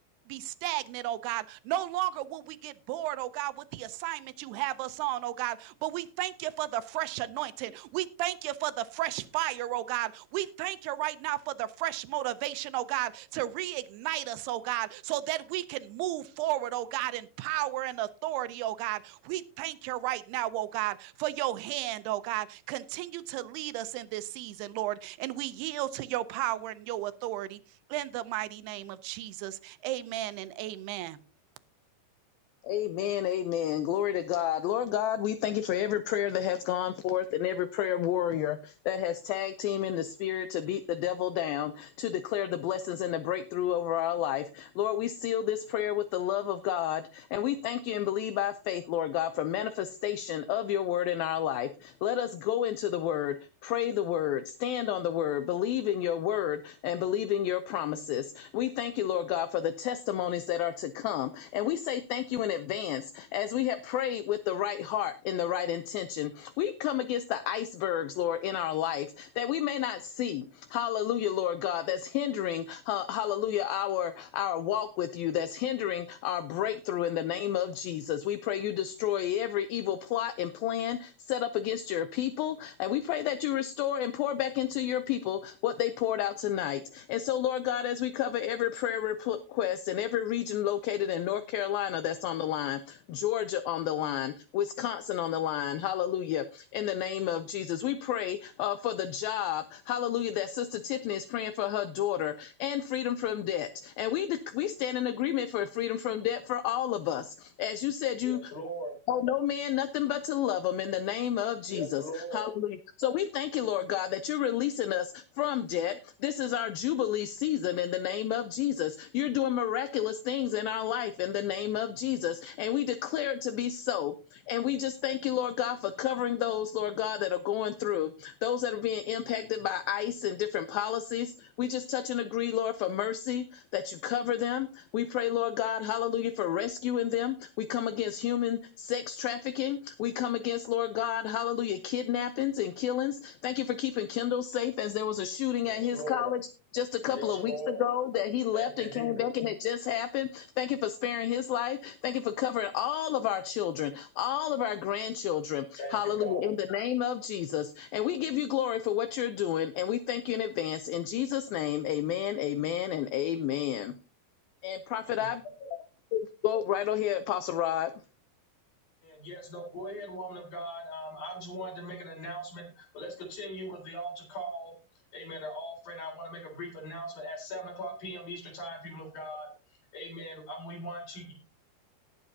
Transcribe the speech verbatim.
be stagnant, oh God. No longer will we get bored, oh God, with the assignment you have us on, oh God. But we thank you for the fresh anointing. We thank you for the fresh fire, oh God. We thank you right now for the fresh motivation, oh God, to reignite us, oh God, so that we can move forward, oh God, in power and authority, oh God. We thank you right now, oh God, for your hand, oh God. Continue to lead us in this season, Lord, and we yield to your power and your authority in the mighty name of Jesus. Amen and amen. Amen, amen. Glory to God. Lord God, we thank you for every prayer that has gone forth and every prayer warrior that has tag team in the spirit to beat the devil down, to declare the blessings and the breakthrough over our life. Lord, we seal this prayer with the love of God, and we thank you and believe by faith, Lord God, for manifestation of your word in our life. Let us go into the word, pray the word, stand on the word, believe in your word, and believe in your promises. We thank you, Lord God, for the testimonies that are to come, and we say thank you in advance as we have prayed with the right heart and the right intention. We come against the icebergs, Lord, in our life that we may not see. Hallelujah, Lord God, that's hindering, uh, hallelujah, our, our walk with you, that's hindering our breakthrough in the name of Jesus. We pray you destroy every evil plot and plan set up against your people, and we pray that you restore and pour back into your people what they poured out tonight. And so, Lord God, as we cover every prayer request in every region located in North Carolina that's on the line, Georgia on the line, Wisconsin on the line, hallelujah, in the name of Jesus. We pray uh, for the job, hallelujah, that Sister Tiffany is praying for her daughter, and freedom from debt. And we we stand in agreement for freedom from debt for all of us. As you said, you owe no man nothing but to love him in the name of Jesus. Hallelujah. So we thank you, Lord God, that you're releasing us from debt. This is our Jubilee season in the name of Jesus. You're doing miraculous things in our life in the name of Jesus. And we declare it to be so. And we just thank you, Lord God, for covering those, Lord God, that are going through, those that are being impacted by ICE and different policies. We just touch and agree, Lord, for mercy, that you cover them. We pray, Lord God, hallelujah, for rescuing them. We come against human sex trafficking. We come against, Lord God, hallelujah, kidnappings and killings. Thank you for keeping Kendall safe, as there was a shooting at his college just a couple of weeks ago that he left and came back, and it just happened. Thank you for sparing his life. Thank you for covering all of our children, all of our grandchildren. Hallelujah, in the name of Jesus. And we give you glory for what you're doing, and we thank you in advance. In Jesus' name, amen, amen, and amen. And Prophet, I go right on here, Apostle Rod. Yes, no, go ahead, woman of God. Um, I just wanted to make an announcement, but let's continue with the altar call. Amen. Our offering. I want to make a brief announcement at seven o'clock p m Eastern Time, people of God. Amen. Um, we want to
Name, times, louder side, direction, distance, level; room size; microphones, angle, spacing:
voice 1, 0.3-27.6 27.9-31.2, right 15 dB, 85° right, 2.7 m, -33 dB
voice 2, 32.6-53.4 53.6-108.4 109.1-146.5 146.7-163.9 164.6-165.4 166.1-167.9, left 11 dB, 80° left, 2.2 m, -31 dB
voice 3, 108.2-108.9 111.7-112.5 145.6-146.3 147.0-147.8 148.5-149.3 155.8-156.5 164.9-165.3 165.6-165.7 169.0-174.7 175.1-179.5 179.9-181.3, equal, 60° left, 5.7 m, -39 dB
18.5 x 8.0 x 2.7 m
omnidirectional pair, 4.7 m